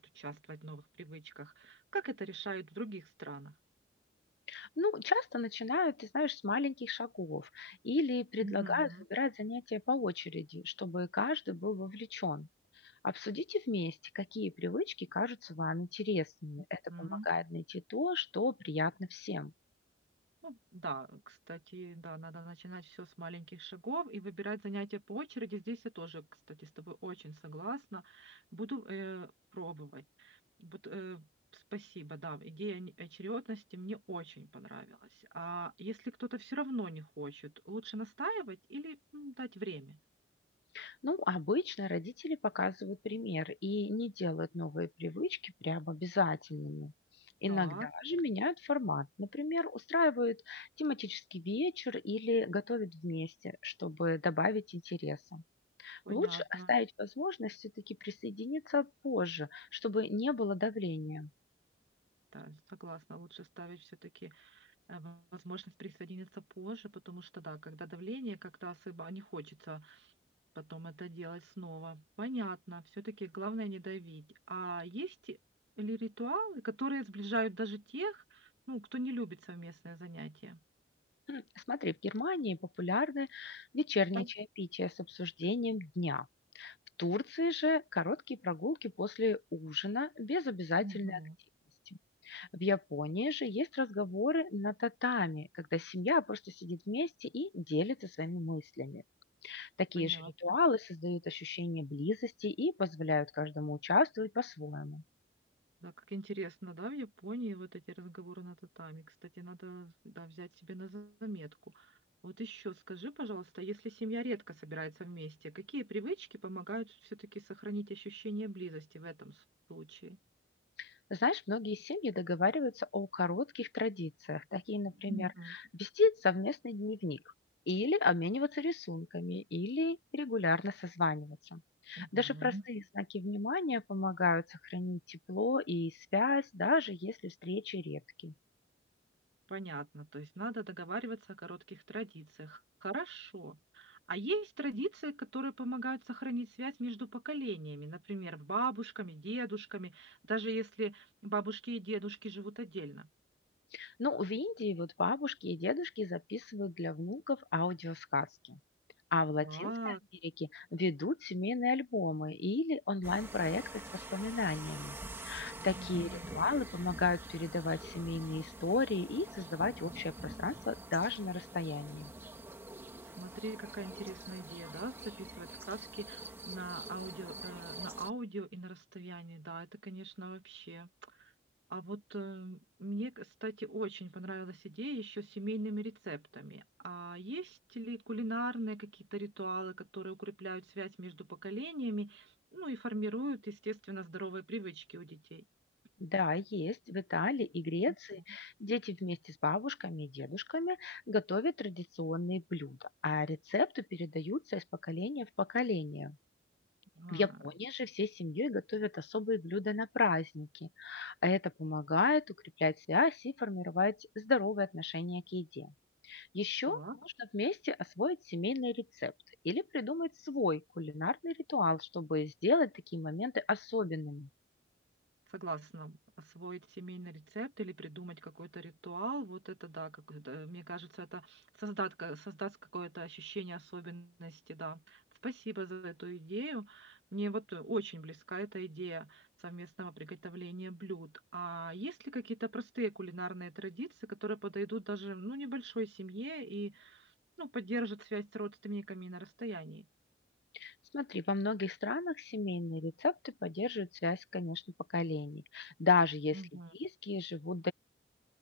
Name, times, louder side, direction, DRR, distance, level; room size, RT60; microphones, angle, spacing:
voice 1, 0.0-3.5 8.4-9.0 16.9-17.3 20.4-31.3 31.5-35.0 35.3-40.0 47.5-47.9 56.1-56.7 62.3-70.1 70.6-75.4 75.8-80.6 84.1-84.3 90.8-91.4 100.0-100.3 105.8-111.9 112.2-119.4 119.7-120.2 125.1-125.5 132.0-132.6 139.5-153.1 159.4-160.0 165.8-166.4 173.2-180.9 181.2-181.3 181.7-195.4 207.0-207.3 216.7-217.0 225.3-247.1 247.4-249.9 256.3-256.7, right 2 dB, 80° right, 2.4 m, -41 dB
voice 2, 4.5-12.5 13.0-19.5 40.7-46.9 47.4-55.4 55.8-61.3 81.3-86.3 86.5-91.2 92.2-99.0 99.4-105.0 120.8-127.2 127.7-131.6 131.9-138.3 153.7-158.6 159.1-159.9 160.4-165.0 165.2-172.1 196.0-202.8 203.0-206.2 207.1-215.7 216.1-219.1 219.4-224.3 250.5-254.6 254.9-257.7, left 3 dB, 65° left, 0.8 m, -34 dB
sound 1, 163.0-178.1, right 2 dB, 15° right, 1.7 m, -47 dB
open air
head